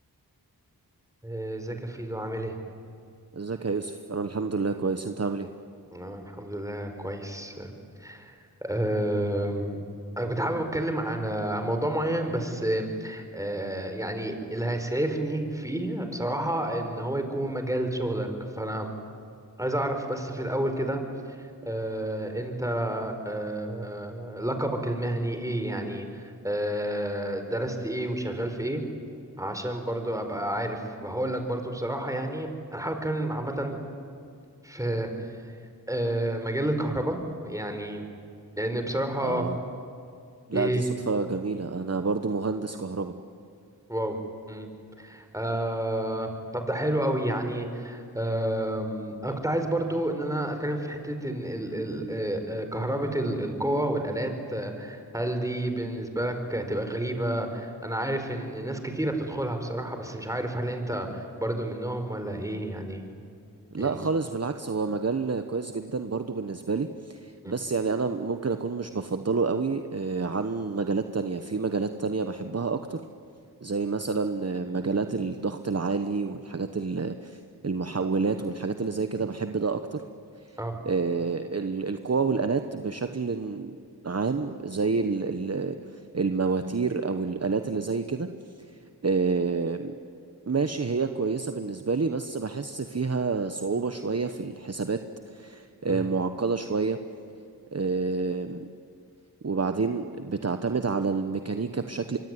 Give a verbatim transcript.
آه، ازيك يا فيلو عامل ايه؟ ازيك يا يوسف؟ انا الحمد لله كويس. انت عامل ايه؟ أنا الحمد لله كويس. آم، أنا كنت حابب أتكلم عن عن موضوع معين بس آه، يعني اللي هيسعفني فيه بصراحة إن هو يكون مجال شغلك، فأنا عايز أعرف بس في الأول كده. آه، أنت آه، لقبك المهني ايه يعني؟ آه، درست ايه وشغال في ايه؟ عشان برضو أبقى عارف هقول لك برضو بصراحة. يعني أنا حابب أتكلم عامة في آه، مجال الكهرباء يعني، لان بصراحة اه، لا دي ايه. صدفة جميلة، انا برضو مهندس كهرباء. واو. مم. آه طب ده حلو قوي يعني. آم، انا كنت عايز برضو ان انا اتكلم في حتة ان ال ال آه، آه، كهرباء ال- القوى والالات. آه، هل دي بالنسبة لك تبقى غريبة؟ انا عارف ان ناس كتيرة بتدخلها بصراحة، بس مش عارف هل انت برضو منهم ولا ايه يعني. لا يعني خالص، بالعكس هو مجال كويس جدا برضو بالنسبة لي. مم. بس يعني انا ممكن اكون مش بفضله قوي آه، عن مجالات تانية. في مجالات تانية بحبها اكتر، زي مثلا آه، مجالات الضغط العالي والحاجات ال- المحولات والحاجات اللي زي كده، بحب ده اكتر. اه. آه، ال- القوى والآلات بشكل عام، زي ال- ال- المواتير أو الآلات اللي زي كده. آه، ماشي، هي كويسة بالنسبة لي، بس بحس فيها صعوبة شوية في الحسابات، آه، مم. معقدة شوية. آه، وبعدين بتعتمد على الميكانيكا بشكل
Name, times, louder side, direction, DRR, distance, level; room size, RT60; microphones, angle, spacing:
voice 1, 1.2-2.6 5.9-7.7 8.0-9.8 10.2-18.3 18.6-18.9 19.6-21.0 21.3-28.8 29.4-33.8 34.6-35.1 35.5-35.6 35.9-38.0 38.6-39.5 40.5-40.8 43.9-44.2 44.5-44.7 45.0-63.1 63.8-64.0 67.4-67.5 80.6-80.8 95.9-96.0, right 1 dB, 10° right, 6 dB, 4.7 m, -30 dB
voice 2, 3.4-5.5 39.2-39.6 40.5-43.1 63.7-73.0 73.6-80.0 80.4-80.5 80.8-83.8 84.0-88.3 89.0-89.9 90.5-95.0 95.3-97.0 97.7-98.6 99.4-102.2, right 4 dB, 40° right, 8 dB, 1.2 m, -28 dB
25.0 x 23.5 x 9.6 m, 2.5 s
cardioid pair, 50°, 38 cm